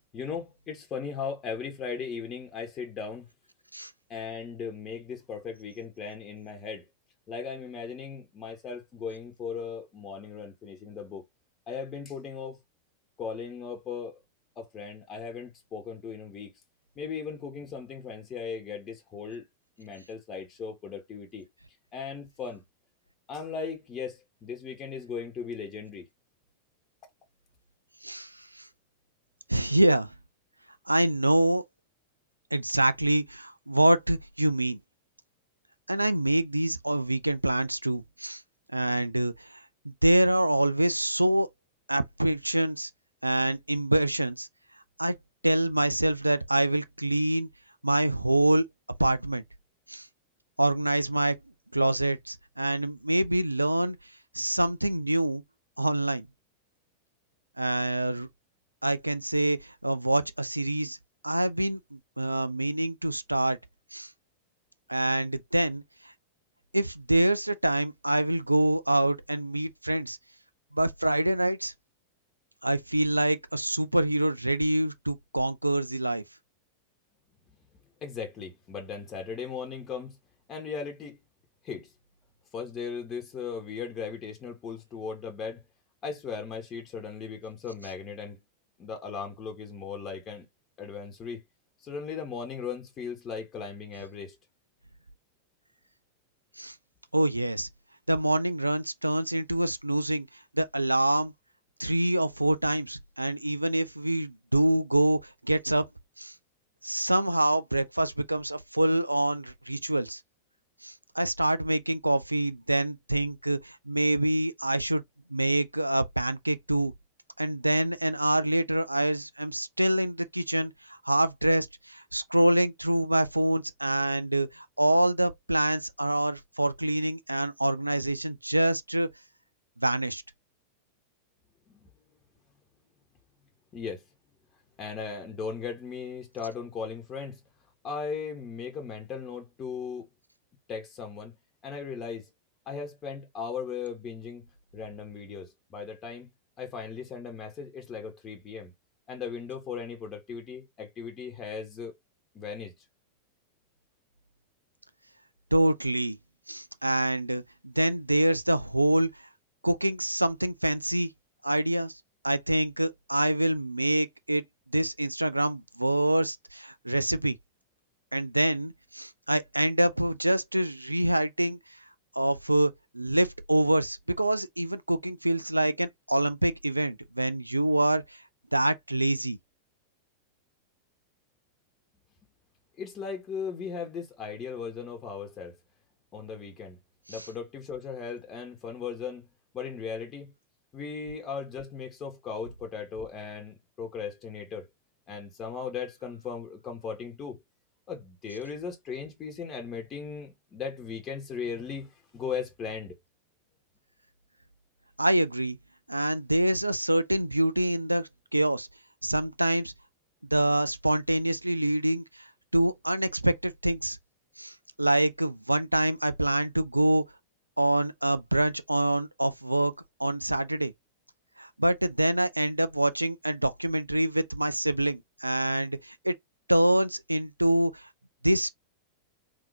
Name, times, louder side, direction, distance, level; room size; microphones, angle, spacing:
voice 1, 0.1-3.3 4.1-6.9 7.3-11.2 11.7-12.6 13.2-14.1 14.6-16.5 17.0-19.5 19.8-21.5 21.9-22.6 23.3-26.1 78.0-80.2 80.5-81.2 81.6-81.9 82.5-85.6 86.0-88.4 88.8-90.5 90.8-91.4 91.8-94.4 131.7-131.9 133.7-134.0 134.8-137.4 137.8-140.1 140.7-141.3 141.6-142.3 142.7-144.5 144.7-146.3 146.6-148.7 149.1-151.9 152.3-152.7 182.8-185.6 186.1-186.8 187.1-189.3 189.5-190.3 190.7-194.7 195.1-197.4 197.9-202.9, left 6 dB, 30° left, 1.1 m, -37 dB
voice 2, 28.0-28.6 29.5-30.1 30.9-31.6 32.5-34.8 35.9-38.4 38.7-39.5 40.0-41.5 41.9-42.9 43.2-44.5 45.0-45.2 45.4-47.5 47.8-48.6 49.0-49.4 49.9-50.1 50.6-51.4 51.7-54.0 54.3-55.4 55.8-56.3 57.6-58.3 58.8-61.0 61.2-63.6 63.9-64.1 64.9-65.8 66.7-70.2 70.7-71.7 72.6-76.2 96.6-96.7 97.1-97.7 98.1-100.3 100.5-101.3 101.8-105.8 106.2-106.3 106.8-110.2 110.8-115.0 115.3-116.9 117.4-129.1 129.8-130.2 155.5-156.2 156.5-159.1 159.6-161.1 161.4-161.9 162.2-164.4 164.7-167.4 168.1-171.6 172.2-178.0 178.5-179.4 187.2-187.3 205.0-205.6 205.9-208.7 209.0-209.7 210.3-212.2 212.5-214.0 214.4-217.0 217.6-219.7 220.0-220.7 221.4-226.1 226.5-227.9 228.2-228.5, right 1 dB, 85° right, 0.3 m, -26 dB
3.9 x 2.7 x 2.7 m
figure-of-eight pair, 90°, 0 cm